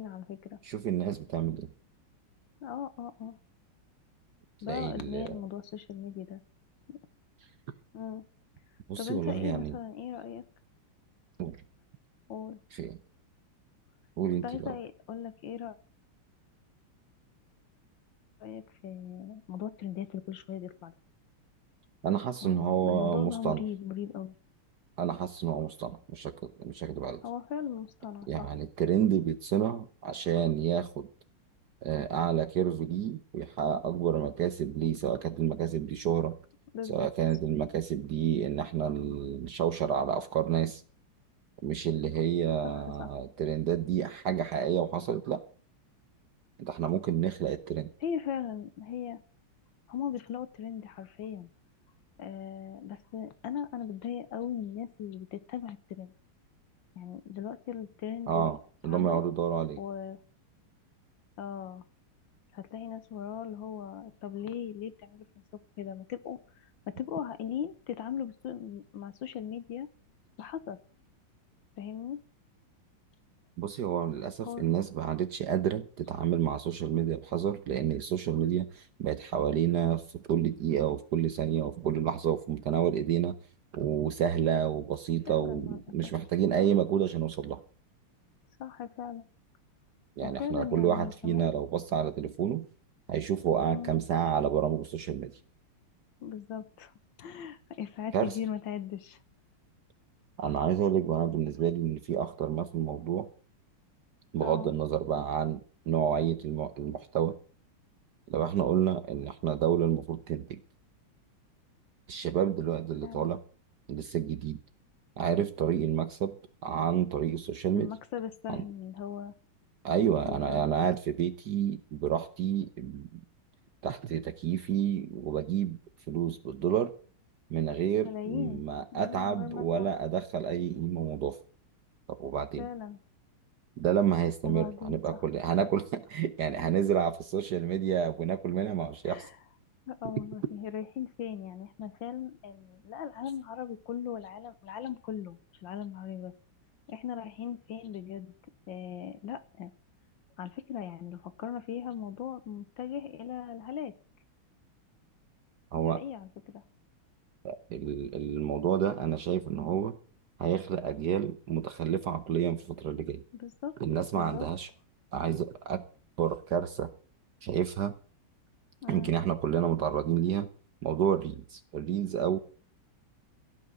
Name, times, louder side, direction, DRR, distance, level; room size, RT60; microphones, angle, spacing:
voice 1, 0.0-0.6 2.6-3.4 4.6-6.4 6.9-7.0 7.9-8.2 9.0-10.4 12.3-12.6 14.4-15.8 18.4-20.9 22.4-24.3 27.2-28.5 36.7-37.1 42.6-43.1 48.0-49.2 49.9-51.5 52.2-56.1 57.0-58.5 58.9-59.2 59.8-60.2 61.4-61.8 62.5-65.3 65.8-66.4 66.9-69.9 70.4-70.8 71.8-72.2 74.4-74.6 85.3-86.1 86.6-86.7 88.6-89.2 90.2-91.5 93.7-93.9 96.2-96.9 97.2-99.2 104.4-104.7 113.0-113.3 117.7-119.3 120.3-120.7 128.0-128.6 128.9-129.9 132.6-133.0 134.4-135.2 139.0-139.4 139.9-146.3 146.9-148.3 148.7-149.7 150.4-153.9 156.0-156.6 163.3-163.7 164.2-164.5 168.8-169.1, left 9 dB, 65° left, 14 dB, 1.5 m, -38 dB
voice 2, 0.6-1.7 4.6-5.4 8.9-9.8 11.4-11.6 12.7-13.0 14.2-14.7 22.0-23.6 25.0-27.2 28.3-31.1 31.8-36.4 36.8-40.8 41.6-45.4 46.6-47.9 58.3-58.6 58.8-59.8 73.6-83.4 83.7-87.6 90.2-92.7 93.1-95.3 98.1-98.3 100.4-103.3 104.3-105.6 105.9-107.3 108.3-110.6 112.1-113.4 113.9-114.6 115.2-116.4 116.6-117.9 118.5-118.6 119.8-123.2 123.8-125.8 126.1-126.9 127.5-131.4 132.1-132.7 133.8-139.2 155.7-156.0 157.4-160.0 160.4-163.2 163.8-164.7 165.1-165.8 166.2-166.9 167.4-167.9 168.9-170.5 170.8-172.4, right 9 dB, 65° right, 12 dB, 1.1 m, -29 dB
16.0 x 5.9 x 8.9 m, 0.43 s
omnidirectional pair, 2.4 m